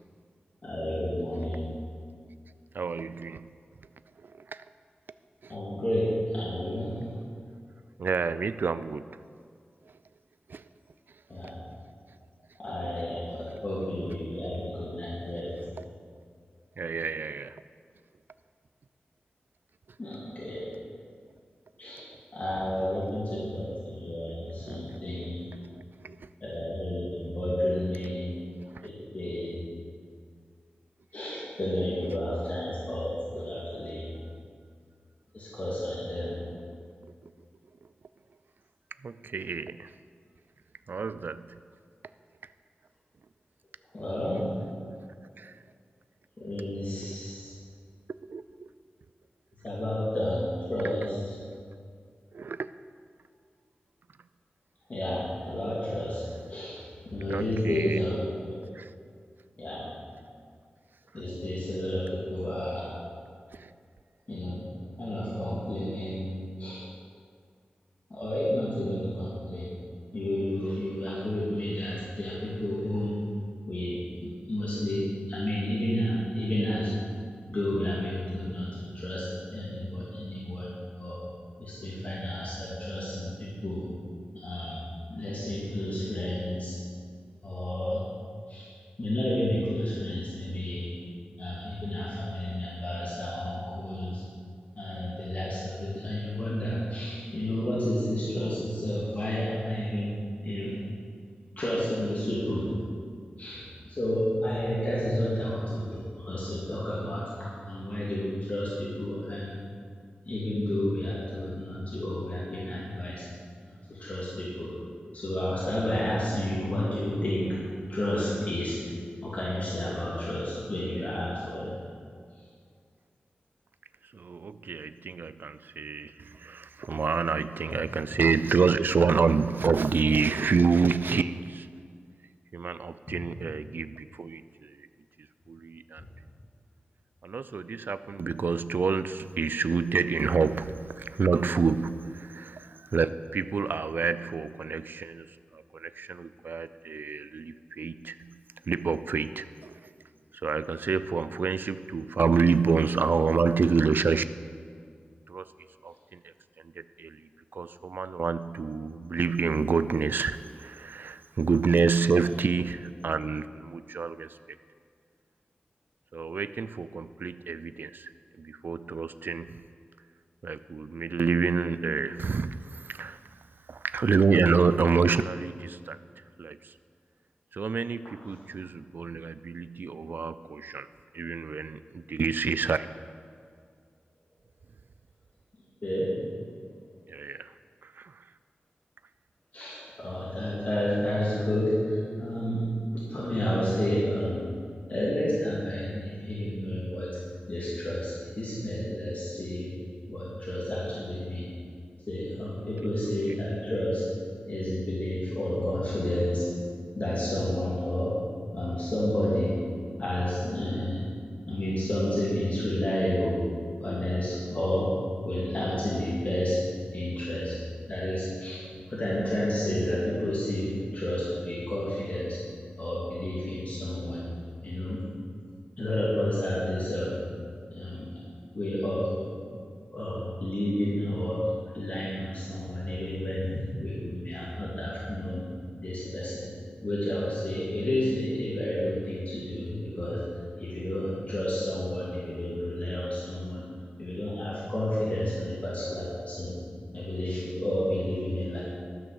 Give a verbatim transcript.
Hi, good morning. How are you doing? I'm great. And you? Yeah, me too. I'm good. Yeah. I hope you, you had a good night rest. Yeah, yeah, yeah, yeah. Okay. I wanted to talk to you on something that has really been bothering me these days. Don't know if you have time for us to actually discuss on them. Okay. How's that? Well, it's, it's about um, trust. Yeah, it's about trust. You know, these days, Okay. um, yeah, these days a lot of people are, you know, kind of complaining, or if not even complain, you you you will agree with me that there are people whom we mostly, I mean, even uh, even as though we have been told not to trust anybody, anyone, but we still find ourselves trusting people. Um, let's say close friends, or may not even be close friends, maybe um, even our family members, our uncles, and the likes of it. And you wonder, you know, what is this trust itself? Why am I even, you know, trusting these people? So I that is what I want to us to talk about. And why do we trust people, and even though we are told not to, or we are being advised not to trust people? So I'll start by asking you, what do you think trust is? What can you say about trust when you are asked for it? So, okay, I think I can say, from one, I think I can say trust is one of, of the few things human often uh, give before it, uh, it is fully earned. And also, this happened because trust is rooted in hope, not proof. Like people are wired for connections. Uh, connection required a leap faith, leap of faith. So I can say from friendship to family bonds and romantic relationship, trust is often extended early because humans want to believe in goodness, goodness, safety, and mutual respect. So waiting for complete evidence before trusting, like would mean living, uh, living alone, emotionally distant lives. So many people choose vulnerability over caution, even when the risk is high. Okay. Yeah, yeah. Oh, that, that that's good. Um, for me, I would say, um, let, let's start by e- even knowing what this trust is. Let Let's see what trust actually mean. Say, um, people say Okay. that trust is belief or confidence that someone or um somebody has. Uh, I mean, something is reliable, honest, or will act in the best interest. That is, what I'm trying to say is that people see trust to be confidence or belief in someone. You know, a lot of us have this um, um, way of um, believing or relying on someone, even when we, we may have not have known this person, which I would say it is a, a very good thing to do, because if you don't trust someone, if you don't rely on someone, if you don't have confidence on a particular person, I believe we all be living a life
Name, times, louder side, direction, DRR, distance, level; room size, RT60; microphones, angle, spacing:
voice 1, 0.6-1.7 5.5-7.2 11.3-11.5 12.6-15.7 20.0-20.7 21.8-25.4 26.4-28.3 28.8-29.6 31.1-34.0 35.3-36.4 43.9-44.6 46.4-47.5 49.6-51.4 54.9-58.6 59.6-59.9 61.1-62.9 64.3-64.6 65.0-66.3 66.6-66.8 68.1-69.7 70.1-73.2 73.7-76.9 77.5-81.2 81.6-83.9 84.3-84.8 85.1-86.8 87.4-88.0 88.5-88.7 89.0-90.9 91.4-94.2 94.7-100.1 100.4-100.7 101.6-102.7 103.4-105.8 106.1-109.6 110.3-113.2 113.9-114.7 115.1-117.6 117.9-118.8 119.2-121.8 122.3-122.4 133.1-133.2 162.2-162.3 178.2-178.3 185.5-186.1 189.5-192.7 193.1-194.5 194.9-197.1 197.5-199.7 200.1-201.5 202.1-204.0 204.5-206.5 207.0-208.1 208.5-209.5 210.0-211.0 211.5-213.4 213.8-214.9 215.2-216.6 216.9-217.6 217.9-218.6 218.9-222.4 222.8-224.2 224.6-225.0 225.8-227.2 227.7-228.1 228.5-229.4 229.9-231.4 231.7-235.4 235.8-236.5 236.8-240.2 240.6-243.7 244.0-246.6 246.9-248.6, left 1 dB, 45° left, -8 dB, 2.6 m, -31 dB
voice 2, 2.7-3.5 4.3-4.6 5.4-5.5 8.0-9.1 10.5-10.6 16.8-17.6 24.7-24.8 26.0-26.2 39.0-39.9 40.9-41.6 45.4-45.6 48.3-48.7 52.3-52.6 57.3-58.0 58.8-58.9 63.6-63.7 124.1-131.7 132.5-134.9 135.5-136.0 137.2-145.3 145.5-148.4 148.7-149.9 150.4-154.2 155.3-155.4 155.8-156.3 156.8-157.2 157.5-164.3 166.1-168.1 168.4-169.6 170.4-173.2 173.7-176.0 176.4-176.7 177.5-180.9 181.1-182.9 187.1-187.5 187.8-188.1, right 5 dB, 70° right, 14 dB, 0.4 m, -28 dB
13.0 x 6.2 x 6.9 m, 2.2 s
wide cardioid pair, 110°, 4 cm